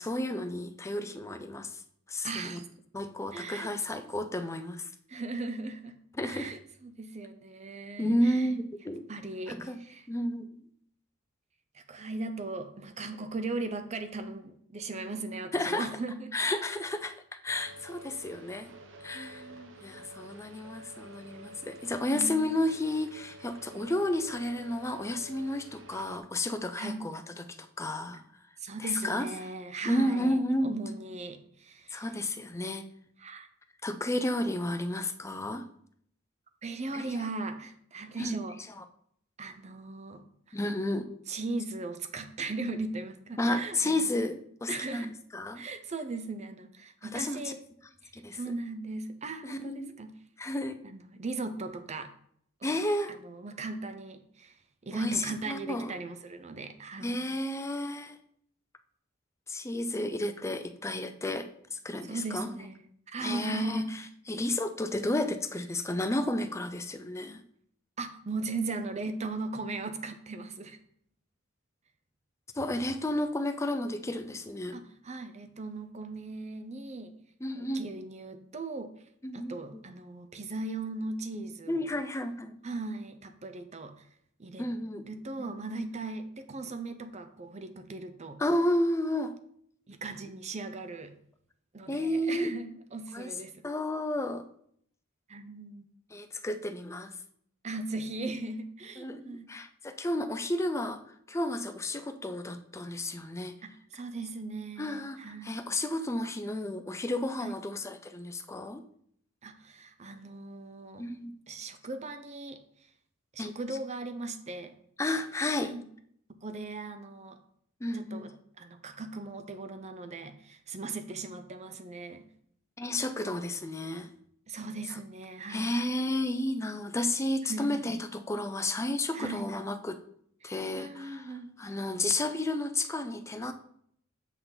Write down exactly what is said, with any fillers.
そういうのに頼る日もあります。すごい最高、宅配最高って思います。そうですようーね。ん。やっぱり、宅うん。宅配だと、まあ、韓国料理ばっかり頼んでしまいますね、私も。そうですよね。うん。いや、そうなります、そうなります。じゃあ、お休みの日、いや、じゃあ、お料理されるのはお休みの日とか、お仕事が早く終わった時とかそうですか？ですね。うんうはい。んうん。主に、そうですよね。得意料理はありますか？得意料理は、何でしょう。あの、うんうん。チーズを使った料理と言いますか。あ、チーズお好きなんですか？そうですね。あの、私もチーズ私、大好きでそうす。なんです。あ、本当ですか。はい。あの、リゾットとか、えー、あの、まあ、簡単に、意外と美味し簡単にできたりそもするので、う。はい。えー、チーズ入れて、いっぱい入れて作るんそうですですか？ね。へはいはい。え。え、リゾットってどうやって作るんですか？生米からですよね。あ、もう全然あの、冷凍の米を使ってます。そう、え、冷凍のお米からもできるんですあ、ね。はい。冷凍の米に、うんうん。牛乳と、うんあと、あの、ピザ用のチーズうん。はいはを、いはいはい。はい、たっぷりと入れうんうん。ると、まあ大体、で、コンソメとかこう振りかけると、ああ、いい感じに仕上がるのえで ー、おすす美味しめです。そう。うん、えー作ってみます。あ、ぜひ うん。じゃあ今日のお昼は、今日はじゃあお仕事だったんですよね。あ、そうですね。うんうん。はい。えーお仕事の日のお昼ご飯はい。はどうされてるんですか？あ、あのーうん。職場にえ、食堂がありまして、あ、はい。そこで、あの、うんちょっと、うん。あの、価格もお手頃なので、済ませてしまってますね。えー食堂ですね。そうでそすね。へはい。え、いいな。私、勤めていたところは社員食堂はい。はなくっうんて、うんうん。あの、自社ビルの地下にテナ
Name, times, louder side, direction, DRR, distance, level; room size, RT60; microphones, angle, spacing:
voice 1, 0.0-1.8 2.1-2.6 2.9-4.9 6.2-6.5 8.0-9.1 9.5-9.8 10.1-10.5 15.5-15.9 16.3-17.1 17.4-18.7 19.0-19.5 19.8-28.2 28.8-29.3 29.9-30.8 31.9-32.8 33.8-35.7 36.9-37.3 38.2-38.4 40.5-41.1 43.4-45.6 47.0-47.5 48.1-48.4 49.4-49.9 50.4-50.8 52.6-53.2 54.9-55.9 57.0-58.2 59.5-62.5 63.2-67.4 72.6-74.8 77.4-77.8 79.2-79.8 81.7-82.6 84.6-85.1 85.4-85.6 88.4-89.3 91.9-92.5 93.1-93.3 93.6-94.4 96.1-97.1 99.0-101.0 101.3-103.5 104.8-105.2 105.4-108.8 111.0-111.3 113.4-113.5 115.0-115.7 117.8-118.3 122.8-124.1 125.5-130.0 130.4-131.3 131.6-133.5, left 1 dB, 15° left, 8 dB, 0.5 m, -32 dB
voice 2, 2.2-2.7 3.3-4.0 5.1-5.9 6.2-8.5 9.1-10.1 11.7-16.4 19.1-19.7 21.4-21.5 22.1-22.4 26.8-27.1 28.6-32.1 33.2-33.5 36.6-38.6 39.4-40.6 41.3-44.2 44.7-45.2 45.5-47.6 48.0-50.2 50.8-52.1 52.6-52.8 53.1-57.2 62.0-63.8 68.0-70.8 74.7-77.1 77.5-78.9 79.3-81.9 82.6-84.1 84.4-84.7 85.0-88.4 89.9-91.1 91.7-93.6 95.3-95.9 97.6-99.5 103.6-105.6 107.4-107.6 109.4-111.0 111.5-112.6 113.3-114.7 115.6-115.8 116.4-117.4 117.9-118.3 118.6-122.2 124.5-125.7 127.5-127.8 129.1-129.5 130.4-131.5, right 3 dB, 35° right, 9 dB, 0.6 m, -38 dB
sound 1, 17.5-26.2, right 1 dB, 65° right, 0.9 m, -49 dB
7.1 x 5.8 x 4.0 m, 0.67 s
head